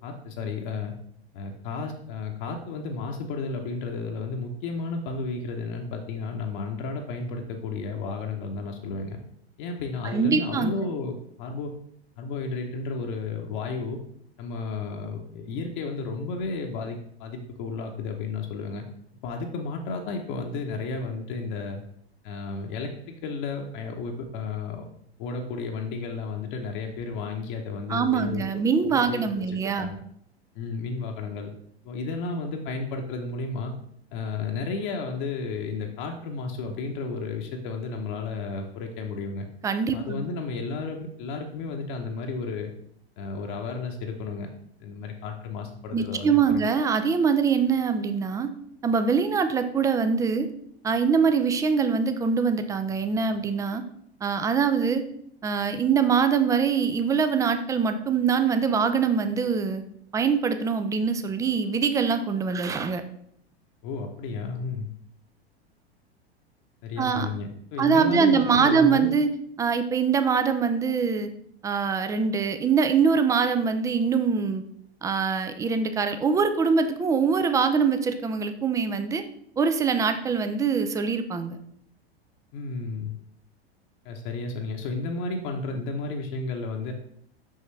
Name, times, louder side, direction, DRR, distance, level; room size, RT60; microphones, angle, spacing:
voice 1, 0.0-0.9 1.3-9.2 9.6-11.7 12.2-14.0 14.4-18.8 19.2-21.8 22.2-24.9 25.2-28.6 28.9-29.3 29.8-30.0 30.5-31.5 31.8-33.7 34.1-39.5 39.9-42.7 43.2-44.5 44.8-46.6 63.8-64.9 66.8-69.1 82.5-83.1 84.0-86.9, left 4 dB, 50° left, 2 dB, 0.9 m, -33 dB
voice 2, 10.1-10.7 27.9-29.9 39.6-40.2 45.9-48.5 48.8-50.5 50.8-53.8 54.2-55.0 55.4-59.8 60.1-63.0 67.0-67.3 67.8-69.3 69.6-71.3 71.6-74.6 75.0-79.2 79.6-81.6, right 5 dB, 10° right, 9 dB, 0.3 m, -23 dB
5.6 x 5.6 x 3.2 m, 0.68 s
figure-of-eight pair, 95°, 32 cm